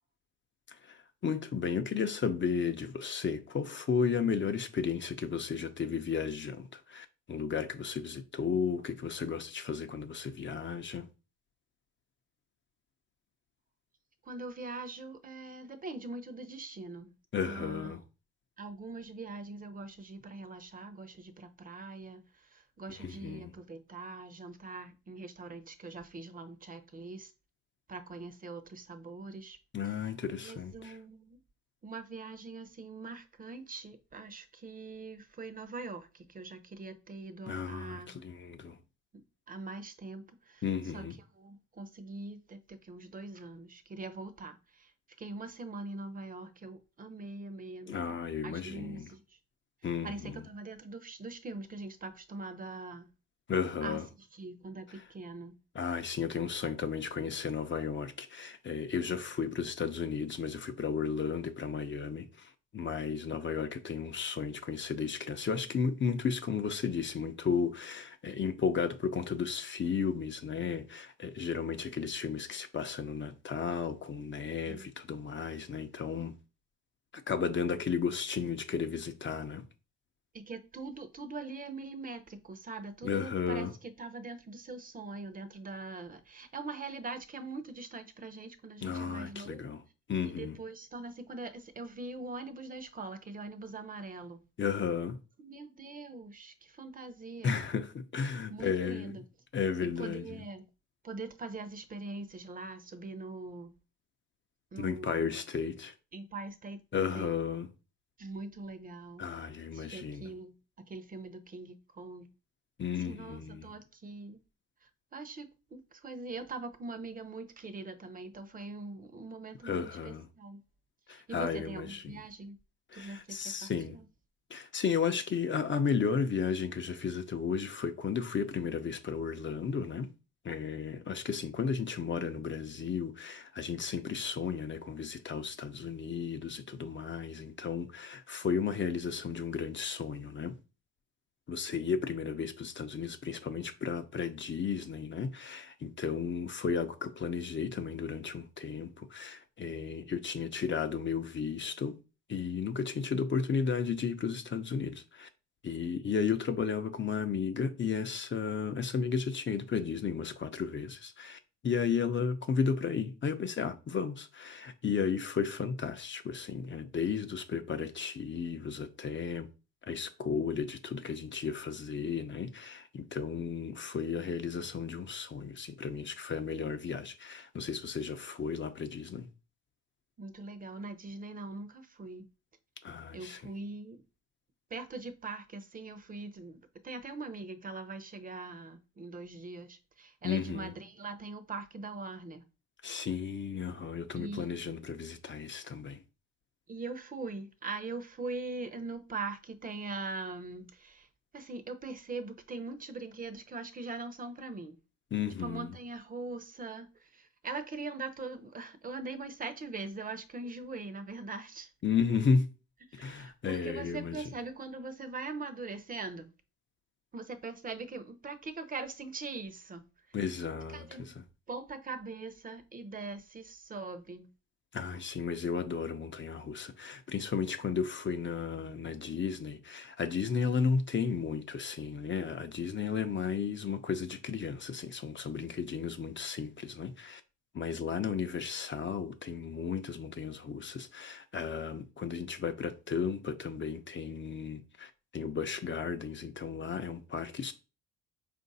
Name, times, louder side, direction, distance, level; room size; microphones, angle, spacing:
voice 1, 0.7-11.1 17.3-18.0 22.9-23.5 29.7-31.0 37.5-38.8 40.6-41.2 47.9-49.1 49.8-50.5 53.5-54.1 54.9-55.1 55.7-76.4 77.1-79.6 83.0-83.7 88.8-89.8 90.1-90.6 94.6-95.2 97.4-99.2 99.5-100.3 104.8-105.9 106.9-107.7 109.2-110.3 112.8-113.7 119.6-120.3 121.1-122.2 122.9-123.9 124.5-130.1 130.4-140.6 141.5-152.0 152.3-155.3 155.6-169.5 169.8-179.3 182.8-183.4 190.2-190.7 192.8-196.0 205.1-205.7 211.8-212.5 212.9-214.2 220.1-221.1 224.7-237.2 237.5-247.5, left 6 dB, 40° left, 0.6 m, -34 dB
voice 2, 14.2-17.9 18.6-27.3 27.9-29.6 30.4-31.4 31.8-38.2 39.1-40.6 40.9-41.1 41.3-44.9 45.2-48.1 48.4-49.4 50.0-53.1 53.8-54.0 54.4-55.6 74.7-74.9 80.3-89.6 90.3-94.4 95.4-97.6 98.5-99.2 99.8-100.7 101.0-103.7 104.7-105.3 106.1-107.3 108.2-109.2 109.7-112.3 113.0-114.4 114.8-120.6 121.1-122.6 122.9-124.0 180.2-182.3 183.1-184.0 184.7-192.4 194.1-194.5 196.7-201.1 201.3-204.8 205.4-211.7 212.9-216.3 217.1-220.2 220.7-221.1 221.5-224.3, right 3 dB, 30° right, 0.7 m, -42 dB
4.4 x 2.6 x 4.0 m
cardioid pair, 90°, 30 cm